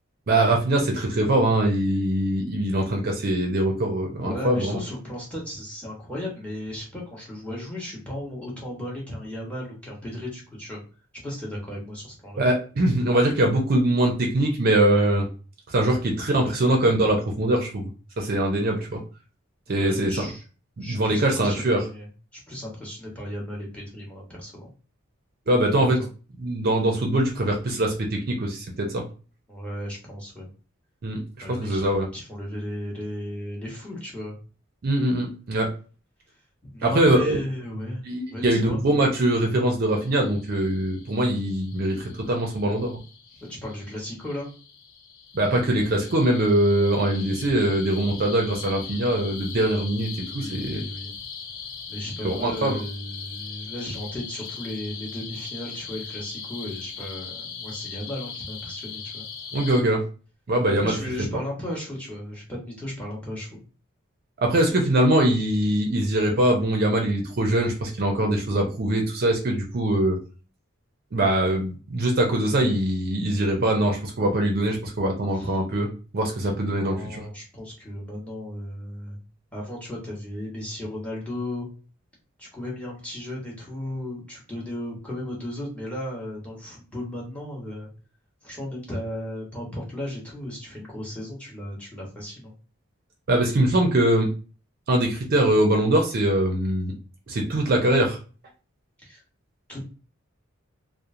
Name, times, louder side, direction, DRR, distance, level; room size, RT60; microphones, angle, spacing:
voice 1, 0.3-4.8 12.4-15.3 15.7-17.9 18.2-19.0 19.7-20.3 20.8-21.8 25.5-26.0 26.4-29.0 31.0-31.2 31.5-32.1 34.8-35.7 36.8-37.4 38.0-43.0 45.3-50.8 52.2-52.8 59.5-60.0 60.5-60.9 64.4-70.2 71.1-75.9 76.1-77.2 93.3-94.3 94.9-96.9 97.3-98.2, right 1 dB, 45° right, 2 dB, 0.4 m, -22 dB
voice 2, 4.2-10.8 11.2-12.4 16.4-16.6 19.7-20.4 20.8-22.1 22.3-24.7 25.8-26.1 29.5-30.5 31.4-34.4 36.7-38.0 38.3-38.8 43.6-44.5 50.2-51.1 51.9-59.3 60.8-63.6 75.3-75.6 76.7-79.2 79.5-81.7 82.4-87.9 88.4-92.5 99.0-99.2 99.7-99.8, left 1 dB, 5° left, -2 dB, 0.8 m, -35 dB
sound 1, 39.9-59.8, left 6 dB, 75° left, 0.6 m, -40 dB
2.9 x 2.0 x 2.4 m, 0.36 s
head